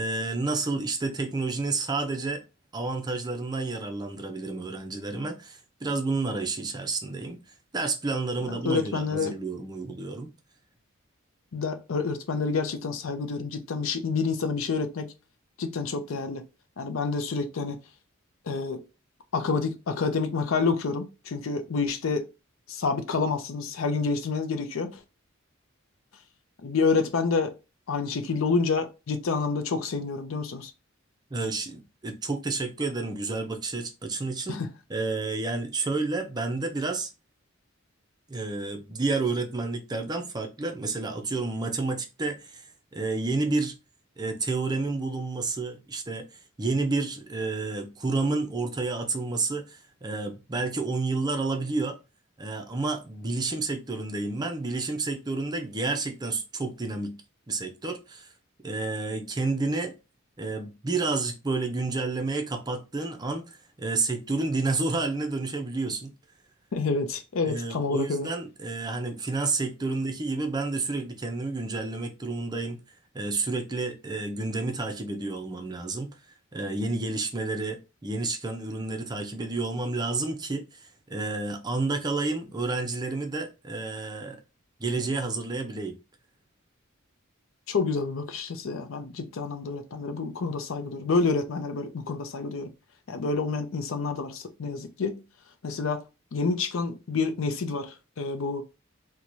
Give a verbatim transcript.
Nasıl işte teknolojinin sadece avantajlarından yararlandırabilirim öğrencilerime. Biraz bunun arayışı içerisindeyim. Ders planlarımı da buna göre Öğretmenlere hazırlıyorum, uyguluyorum. de, öğretmenlere gerçekten saygı duyuyorum. Cidden bir, şey, bir insana bir şey öğretmek cidden çok değerli. Yani ben de sürekli hani e, akademik, akademik makale okuyorum. Çünkü bu işte sabit kalamazsınız. Her gün geliştirmeniz gerekiyor. Bir öğretmen de aynı şekilde olunca ciddi anlamda çok seviniyorum, biliyor musunuz? Ee, şi- e, çok teşekkür ederim güzel bakış aç- açın için. Ee, yani şöyle bende biraz e, diğer öğretmenliklerden farklı. Mesela atıyorum matematikte e, yeni bir e, teoremin bulunması, işte yeni bir e, kuramın ortaya atılması e, belki on yıllar alabiliyor. E, ama bilişim sektöründeyim ben. Bilişim sektöründe gerçekten çok dinamik bir sektör. E, kendini e, birazcık böyle güncellemeye kapattığın an e, sektörün dinozor haline dönüşebiliyorsun. Evet, evet, Ee, tam o olarak öyle. yüzden e, hani finans sektöründeki gibi ben de sürekli kendimi güncellemek durumundayım. Ee, sürekli e, gündemi takip ediyor olmam lazım. Ee, yeni gelişmeleri, yeni çıkan ürünleri takip ediyor olmam lazım ki e, anda kalayım, öğrencilerimi de e, geleceğe hazırlayabileyim. Çok güzel bir bakış açısı ya. Ben ciddi anlamda öğretmenlere bu konuda saygı duyuyorum. Böyle öğretmenlere böyle bu konuda saygı duyuyorum. Yani böyle olmayan insanlar da var ne yazık ki. Mesela yeni çıkan bir nesil var. Ee, bu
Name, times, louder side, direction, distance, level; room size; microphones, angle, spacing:
voice 1, 0.0-2.4 2.7-10.3 31.3-34.6 34.9-37.1 38.3-42.6 42.9-43.7 44.2-52.0 52.4-57.1 57.5-58.3 58.6-59.9 60.4-66.1 67.4-72.8 73.1-76.1 76.5-84.4 84.8-86.0, right 3 dB, 20° right, 0.4 m, -30 dB
voice 2, 8.5-9.4 11.5-15.1 15.6-16.5 16.8-17.8 18.5-18.8 19.3-22.3 22.7-25.0 26.6-27.5 27.9-30.7 34.5-34.7 66.7-68.3 87.7-92.7 93.1-95.2 95.6-96.0 96.3-98.6, left 4 dB, 70° left, 0.5 m, -28 dB
4.5 x 2.2 x 2.5 m
head